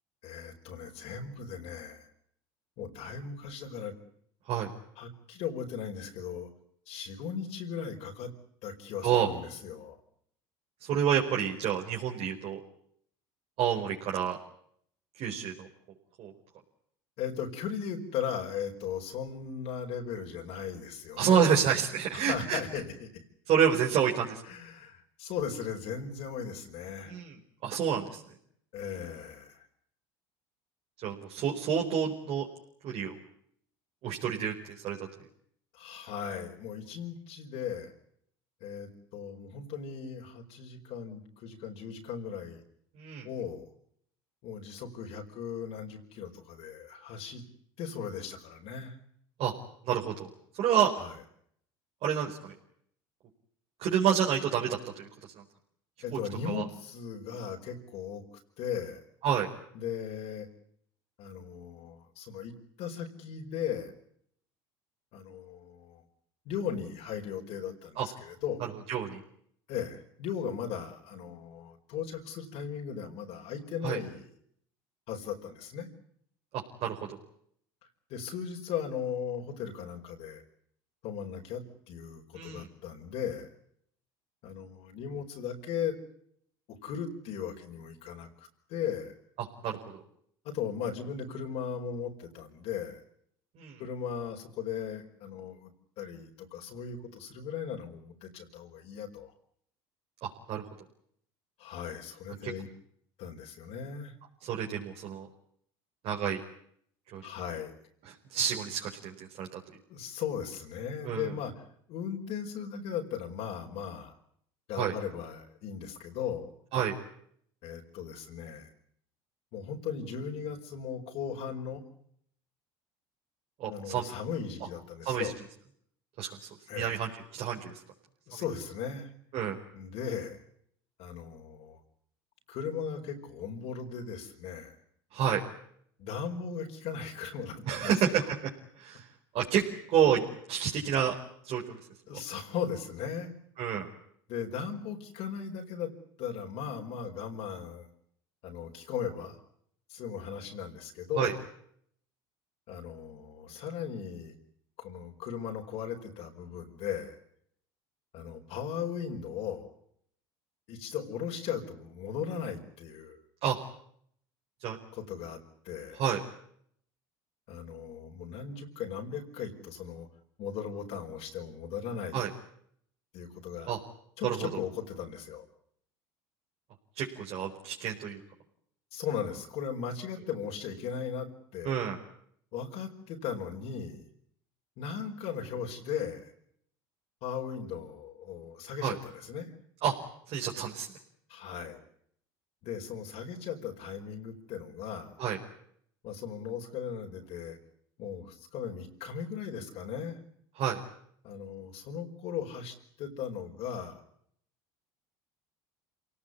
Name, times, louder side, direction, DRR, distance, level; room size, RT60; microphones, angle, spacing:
voice 1, 0.2-2.0 2.8-3.9 5.0-6.5 6.9-8.3 8.6-10.0 17.2-21.6 22.1-23.1 24.4-27.1 28.7-29.7 35.7-37.9 38.6-42.6 43.2-43.7 44.4-47.4 47.8-49.0 51.0-51.1 56.0-58.2 58.6-59.0 59.7-60.5 61.2-62.5 62.8-63.9 65.1-66.0 66.4-68.6 69.7-74.3 75.1-75.9 78.1-80.4 81.0-83.5 84.4-86.0 86.7-89.1 90.4-93.0 93.8-95.7 96.0-99.3 101.6-102.7 103.2-104.1 107.2-107.8 109.9-111.6 111.9-114.1 114.7-116.5 117.6-118.7 119.5-121.8 123.7-125.4 126.7-127.0 128.3-129.1 129.7-130.4 131.0-131.8 132.5-134.8 136.0-138.2 142.1-143.3 144.3-145.9 146.2-147.9 148.4-149.4 149.9-151.4 152.7-154.3 154.8-157.2 158.1-159.7 160.7-163.2 164.9-165.4 165.6-166.0 167.5-170.1 170.4-172.2 173.1-173.7 174.2-175.4 178.9-181.7 182.5-184.0 184.8-186.3 187.2-189.5 191.3-191.8 192.6-195.1 196.0-197.6 198.0-200.2 201.2-204.0, left 7 dB, 65° left, 0 dB, 5.0 m, -37 dB
voice 2, 10.9-12.6 13.6-14.4 15.2-15.7 16.2-16.3 21.2-22.6 23.5-24.4 27.0-27.4 27.6-28.2 31.0-32.4 32.8-33.1 34.0-35.0 43.0-43.3 49.4-49.5 49.8-50.3 50.6-50.9 52.0-52.5 53.8-55.1 56.1-56.2 56.4-56.6 59.2-59.5 68.0-68.1 68.9-69.2 73.8-74.0 76.5-76.9 82.3-82.7 89.4-89.8 93.6-93.8 100.2-100.6 102.4-102.5 104.4-105.3 106.0-106.4 107.1-107.2 108.1-109.6 111.0-111.3 114.8-114.9 116.7-116.9 123.6-124.1 125.0-125.3 126.2-126.5 126.7-127.7 128.3-128.4 129.3-129.5 135.1-135.4 137.7-138.2 138.8-139.0 139.3-139.6 139.9-141.1 141.4-141.6 143.6-143.9 151.2-151.3 163.4-163.6 164.6-164.8 166.0-166.2 172.1-172.3 173.7-173.8 174.2-174.5 177.0-178.2 181.6-182.0 188.8-188.9 189.8-189.9 190.3-190.9 195.2-195.4 200.6-200.8, right 8 dB, 60° right, -1 dB, 4.8 m, -29 dB
27.5 x 18.5 x 9.7 m, 0.68 s
supercardioid pair, 90°, 12 cm